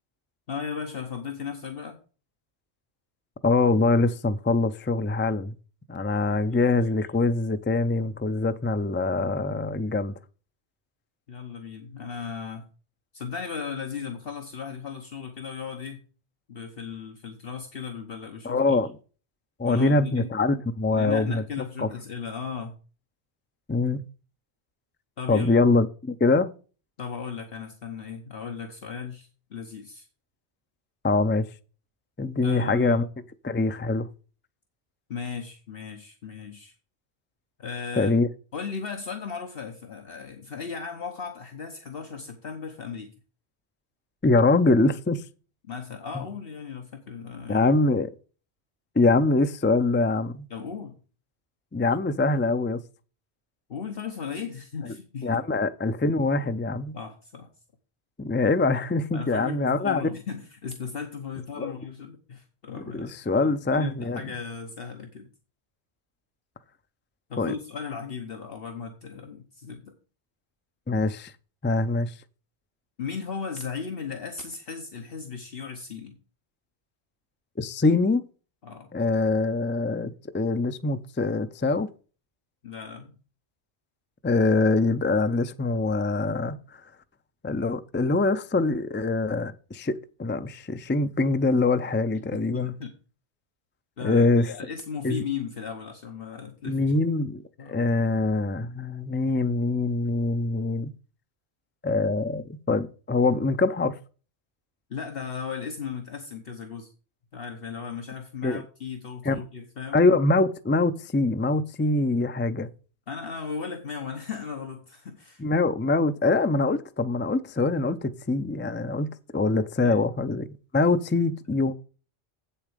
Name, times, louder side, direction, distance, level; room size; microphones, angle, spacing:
voice 1, 0.5-2.0 6.2-6.6 11.3-12.6 13.1-16.0 16.5-18.8 19.6-20.3 20.9-22.8 25.2-25.6 27.0-30.1 32.4-33.0 35.1-36.7 37.6-38.1 38.5-43.1 45.7-47.7 50.5-50.9 53.7-55.4 56.9-57.5 59.1-65.3 67.3-69.9 73.0-76.2 78.6-78.9 82.6-83.2 92.1-92.9 94.0-96.8 97.6-97.8 104.9-106.9 107.3-110.0 113.1-115.4 119.8-120.0, left 6 dB, 60° left, 1.3 m, -36 dB
voice 2, 3.4-5.5 5.9-10.1 18.4-18.9 19.6-21.4 21.8-21.9 23.7-24.0 25.3-26.5 31.0-31.5 32.2-33.1 33.4-34.1 38.0-38.3 44.2-45.2 46.1-46.3 47.5-48.1 49.0-50.5 51.7-52.8 55.2-57.0 58.2-60.0 61.6-61.7 62.8-64.2 67.4-67.5 70.9-71.3 71.6-72.1 77.6-78.3 78.9-81.9 84.2-86.8 87.4-92.7 94.0-94.5 95.0-95.2 96.6-100.9 101.8-103.9 108.4-108.6 109.2-109.4 109.9-112.7 115.4-120.5 120.7-121.7, left 3 dB, 20° left, 0.3 m, -24 dB
8.2 x 7.2 x 5.0 m
omnidirectional pair, 1.1 m